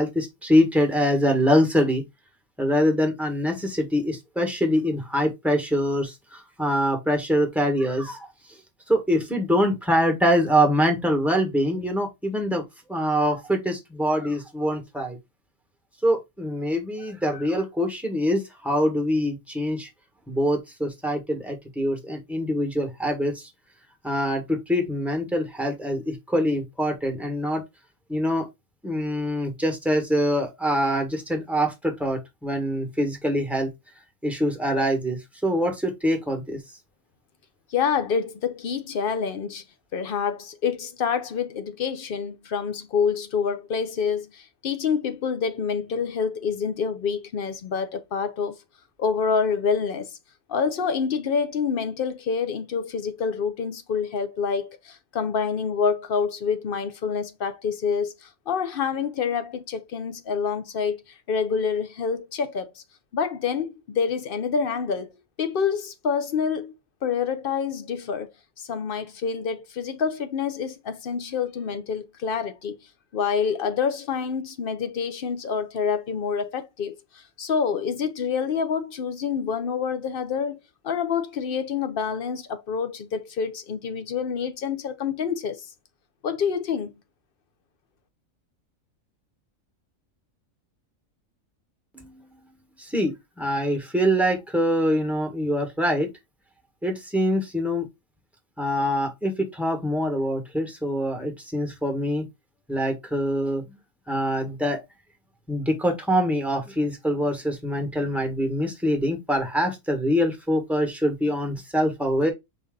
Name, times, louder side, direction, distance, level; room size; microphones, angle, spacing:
voice 1, 0.0-2.0 2.6-8.3 8.9-12.6 12.9-15.2 16.0-19.9 20.3-23.5 24.0-27.6 28.1-28.5 28.8-33.7 34.2-36.6 91.9-92.2 92.8-96.1 96.8-97.8 98.6-102.3 102.7-103.6 104.1-104.8 105.5-112.3, equal, ahead, 1.1 m, -24 dB
voice 2, 37.7-39.6 39.9-48.6 49.0-50.1 50.5-61.0 61.3-62.8 63.1-65.1 65.4-66.7 67.0-68.3 68.6-72.8 73.1-80.6 80.8-85.7 86.2-86.9, left 6 dB, 55° left, 0.7 m, -27 dB
5.1 x 2.7 x 3.7 m
omnidirectional pair, 1.4 m